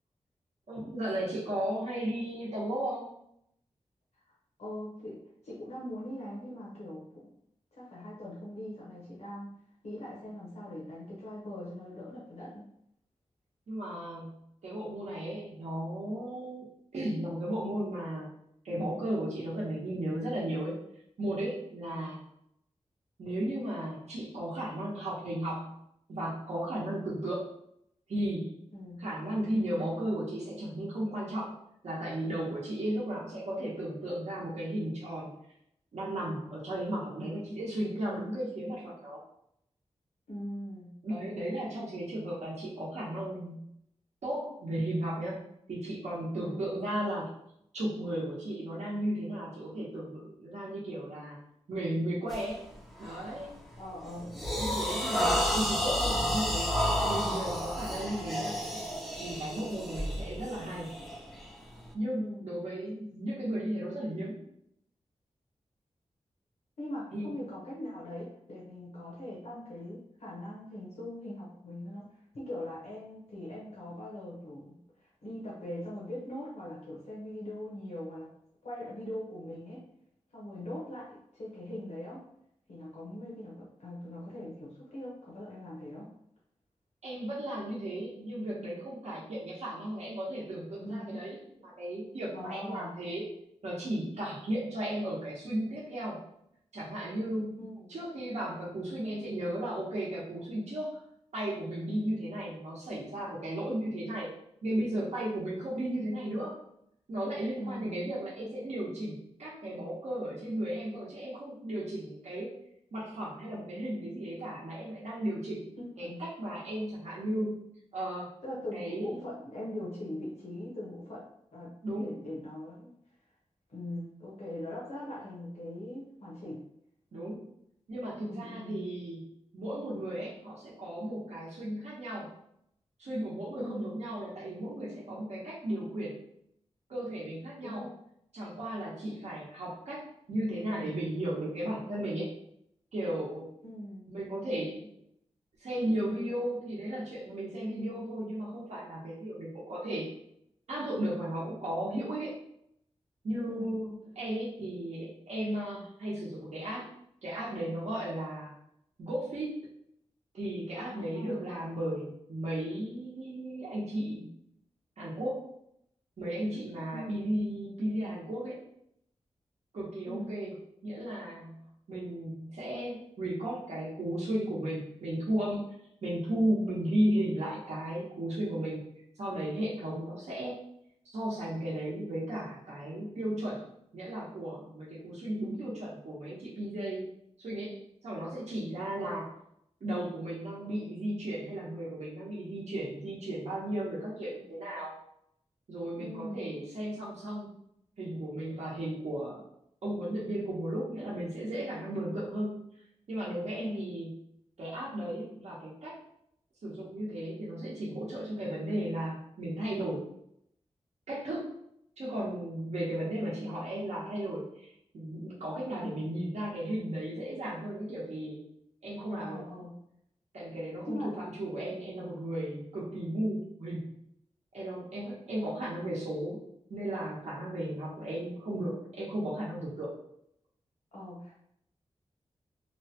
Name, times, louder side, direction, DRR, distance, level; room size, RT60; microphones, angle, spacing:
voice 1, 0.7-3.1 13.7-16.7 16.9-18.3 18.6-20.8 21.2-22.2 23.2-25.7 26.1-27.5 28.1-28.6 29.0-31.6 31.8-35.3 35.9-39.2 41.0-43.7 44.2-47.3 47.7-51.4 51.7-52.7 53.0-53.5 54.5-58.8 59.2-61.0 61.9-64.4 67.1-67.3 87.0-93.2 93.6-96.2 96.7-97.6 97.9-101.0 101.3-104.3 104.6-106.5 107.1-112.5 112.9-115.7 116.0-117.6 117.9-118.3 118.7-119.3 121.8-122.2 127.1-127.5 127.9-129.2 129.5-132.3 133.0-136.2 136.9-137.9 138.3-142.3 142.9-143.5 144.1-144.9 145.6-150.1 150.7-152.4 153.2-156.9 157.2-158.5 159.0-159.5 160.3-164.3 165.0-165.5 166.2-168.6 169.7-170.5 170.8-171.6 171.9-175.7 176.0-178.8 179.2-180.6 181.0-183.7 183.9-187.0 187.4-187.8 188.0-189.3 189.8-194.9 195.7-197.5 198.0-199.4 199.8-202.6 203.1-204.1 204.6-206.0 206.6-210.0 211.1-211.5 212.0-218.4 218.8-219.4 220.3-223.9 224.5-226.4 226.7-229.9, right 1 dB, 75° right, -6 dB, 0.8 m, -35 dB
voice 2, 4.6-7.3 7.7-9.5 9.8-12.6 21.9-22.0 28.7-29.0 40.3-40.9 46.4-46.6 53.8-54.3 62.2-62.5 66.8-72.0 72.3-78.3 78.6-79.8 80.3-82.2 82.7-86.1 90.8-91.0 92.3-92.9 97.6-97.9 107.6-108.0 115.8-116.2 118.4-121.2 121.5-122.9 123.7-126.6 128.2-128.8 133.5-133.8 137.6-137.9 143.6-144.0 153.5-153.7 160.9-161.3 166.9-167.2 170.1-170.3 196.0-196.4 203.6-203.8 219.2-219.7 220.9-221.1 230.9-231.4, left 1 dB, 70° left, -6 dB, 0.8 m, -41 dB
Ghastly Groan, 52.3-52.5 53.0-53.3 53.8-61.9, equal, ahead, 0.4 m, -31 dB
3.0 x 2.1 x 2.8 m, 0.73 s
wide cardioid pair, 120°, 12 cm